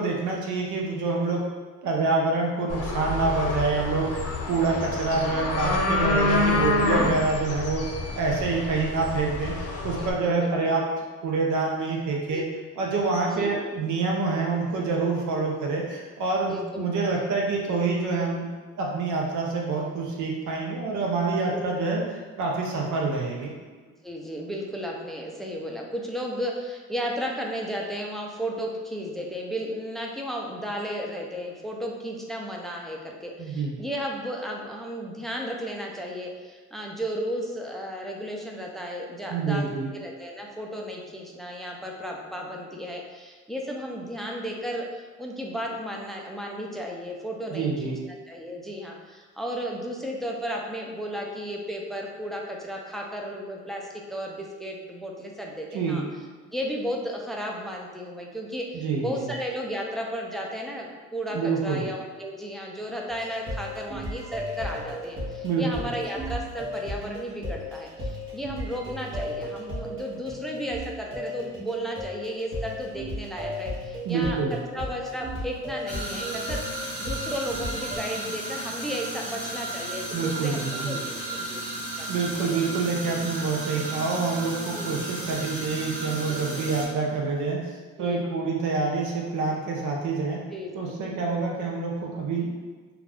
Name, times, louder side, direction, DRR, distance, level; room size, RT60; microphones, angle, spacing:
voice 1, 0.0-1.4 1.8-7.8 8.2-10.8 11.2-12.4 12.8-18.4 18.8-22.0 22.4-23.5 33.4-33.7 39.3-39.9 47.5-48.0 55.7-56.0 58.7-59.3 61.3-61.8 65.4-65.9 74.1-74.6 80.1-81.0 82.1-87.6 88.0-90.4 90.7-92.5, right 3 dB, 75° right, -1 dB, 0.6 m, -26 dB
sound 1, 2.7-10.1, left 2 dB, 55° left, 0.6 m, -27 dB
voice 2, 6.2-6.7 10.0-10.5 12.3-12.4 13.2-13.5 16.5-16.9 21.5-21.7 24.0-56.0 56.5-81.6 82.0-82.2 84.7-84.9 86.3-86.6 88.0-88.3 90.5-90.7, equal, ahead, -1 dB, 0.3 m, -34 dB
sound 2, 63.1-78.0, left 1 dB, 45° right, 0.9 m, -35 dB
sound 3, 75.9-86.9, right 2 dB, 25° right, 1.2 m, -34 dB
2.4 x 2.3 x 3.4 m, 1.4 s
cardioid pair, 90°, 30 cm